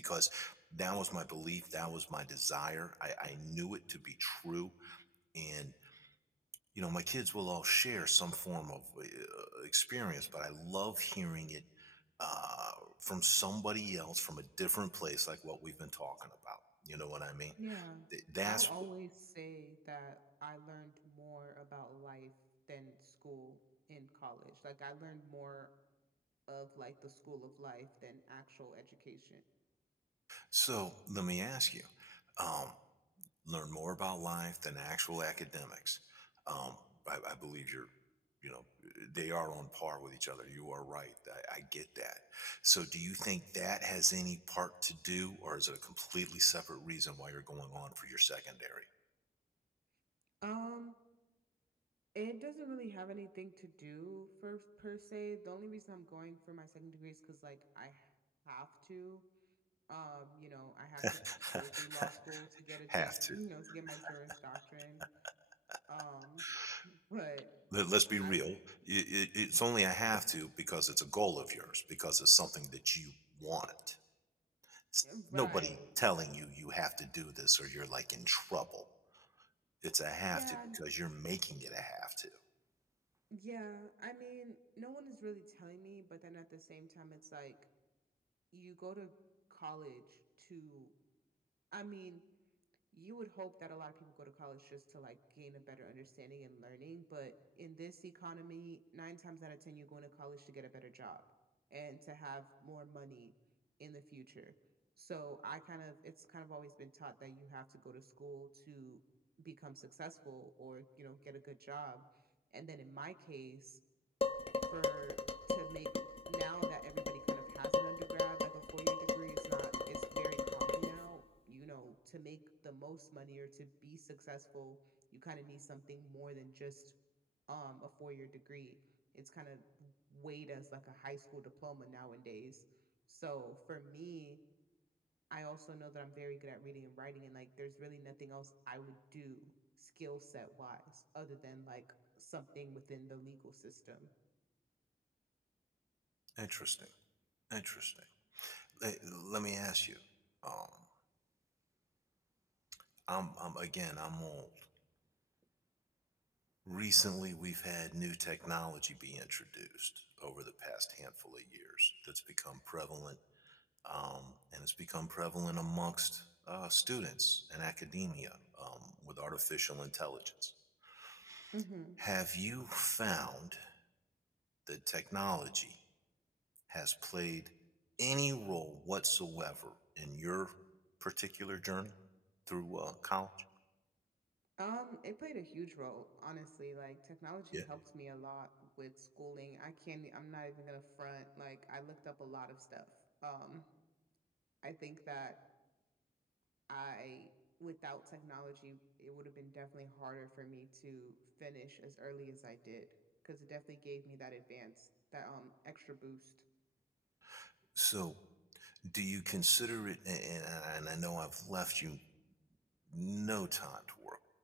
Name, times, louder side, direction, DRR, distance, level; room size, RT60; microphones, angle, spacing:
voice 1, 0.0-5.0 5.3-6.1 6.8-16.6 16.9-17.8 18.1-18.7 30.3-32.8 33.5-36.8 37.1-37.9 38.4-48.9 61.0-62.4 62.7-63.4 63.9-64.4 65.7-65.8 66.4-66.9 67.7-68.6 68.9-73.1 73.4-74.0 74.7-75.0 75.3-78.8 79.1-79.3 79.8-82.3 146.4-146.9 147.5-147.9 148.3-150.0 150.4-150.7 153.1-154.5 156.7-163.2 163.4-163.6 163.8-170.5 170.8-171.6 172.0-173.8 174.7-175.8 176.7-177.4 178.0-180.5 181.0-181.9 182.5-183.3 187.5-187.6 207.2-208.1 208.5-212.0 212.9-214.2, right 2 dB, 20° right, 12 dB, 0.8 m, -39 dB
voice 2, 17.6-18.1 18.4-22.3 22.7-23.6 23.9-25.7 26.5-29.4 50.4-50.9 52.1-58.1 58.4-59.2 59.9-61.0 61.5-65.0 65.9-66.4 66.8-67.5 68.2-68.5 75.0-75.9 80.2-80.8 83.3-87.5 88.5-89.1 89.5-90.9 91.7-92.2 92.9-101.2 101.7-103.3 103.8-104.5 105.0-109.0 109.4-112.0 112.5-113.8 114.7-115.2 115.5-115.9 116.3-124.8 125.1-126.9 127.5-128.8 129.1-132.6 133.1-134.4 135.3-139.5 139.8-141.8 142.2-144.1 171.5-172.0 184.6-192.9 193.2-193.6 194.6-195.4 196.7-197.3 197.6-202.9 203.2-206.3, right 4 dB, 80° right, 10 dB, 1.3 m, -50 dB
Dishes pots and pans, 114.2-121.1, left 3 dB, 40° left, 1.1 m, -39 dB
28.5 x 22.5 x 5.2 m, 1.1 s
wide cardioid pair, 65°, 16 cm